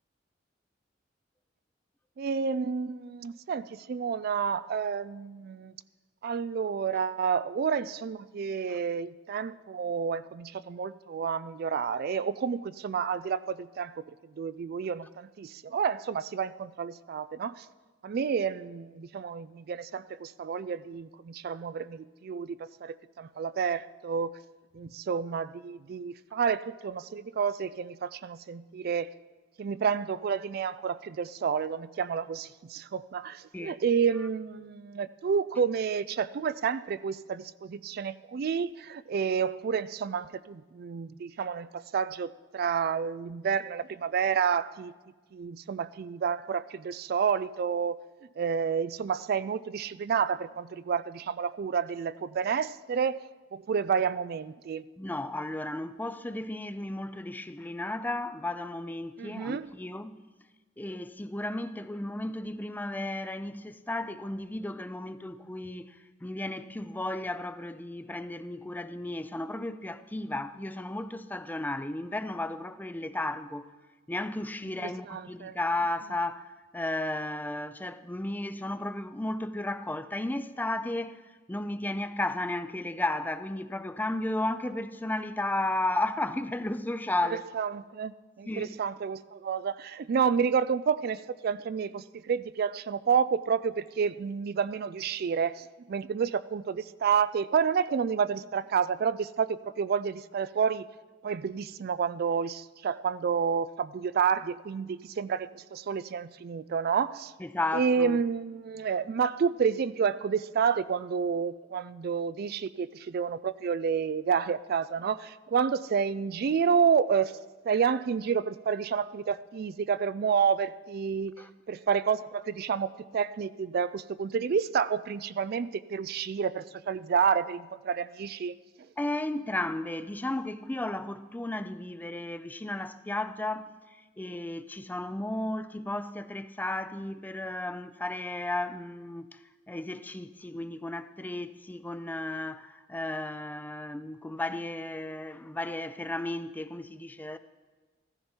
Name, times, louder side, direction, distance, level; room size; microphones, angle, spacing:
voice 1, 2.2-5.7 6.2-13.9 14.4-17.7 18.0-24.3 24.7-29.1 29.6-44.9 45.3-48.0 48.4-53.2 53.5-54.8 59.2-59.7 74.8-75.6 87.6-100.9 101.2-107.3 107.7-117.3 117.7-121.3 121.7-128.6, right 6 dB, 55° right, 0.3 m, -29 dB
voice 2, 55.0-60.2 60.8-73.7 74.1-87.4 88.5-88.8 107.4-108.2 121.4-121.5 129.0-139.4 139.7-147.4, left 1 dB, 10° left, 0.4 m, -34 dB
15.5 x 13.5 x 4.4 m
head